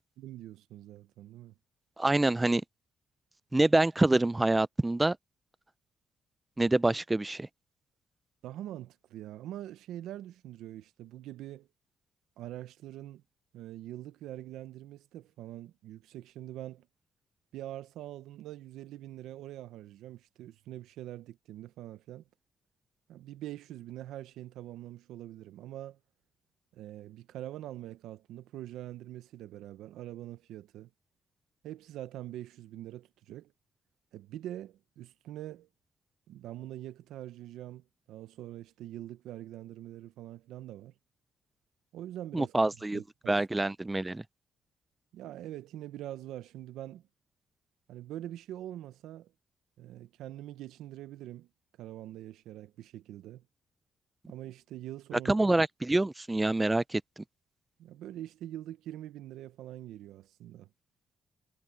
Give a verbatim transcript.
Bunu diyorsun zaten değil mi? Aynen hani ne ben kalırım hayatında ne de başka bir şey. Daha mantıklı ya. Ama şeyler düşündürüyor işte. Bu gibi araçların e, yıllık vergilendirmesi de falan yüksek. Şimdi ben bir arsa aldığımda yüz elli bin lira oraya harcayacağım. İşte üstüne bir şeyler diktiğimde falan filan. Ha, bir beş yüz bine her şeyini tamamlamış olabilirim. Ama e, bir karavan almaya kalktığımda projelendirmesiyle beraber arabanın fiyatı hepsi zaten beş yüz bin lira tutacak. E, bir de üstüne ben buna yakıt harcayacağım. Daha sonra işte yıllık vergilendirmeleri falan filan da var. O yüzden Mu biraz fazla kafam yıllık karışık. vergilendirmeleri. Ya evet yine biraz var. Şimdi ben hani böyle bir şey olmasa e, kendimi geçindirebilirim karavanda yaşayarak bir şekilde. Ama işte yıl Rakam sonunda olarak biliyor musun ya, merak ettim. ya böyle işte yıllık yirmi bin liraya falan geliyor aslında.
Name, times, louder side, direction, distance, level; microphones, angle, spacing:
voice 1, 0.2-1.5 8.4-11.7 12.4-13.2 13.5-16.9 17.5-22.2 23.1-26.0 26.7-30.9 31.6-33.5 34.1-35.7 36.3-40.9 41.9-42.5 42.9-43.4 45.1-47.1 47.9-49.3 49.8-51.5 51.8-53.4 54.3-55.3 57.8-60.7, right 13 dB, 85° right, 0.8 m, -44 dB
voice 2, 2.0-2.6 3.5-5.2 6.6-7.5 42.3-43.0 43.3-44.2 55.3-57.0, right 2 dB, 15° right, 0.4 m, -26 dB
cardioid pair, 90°, 0 cm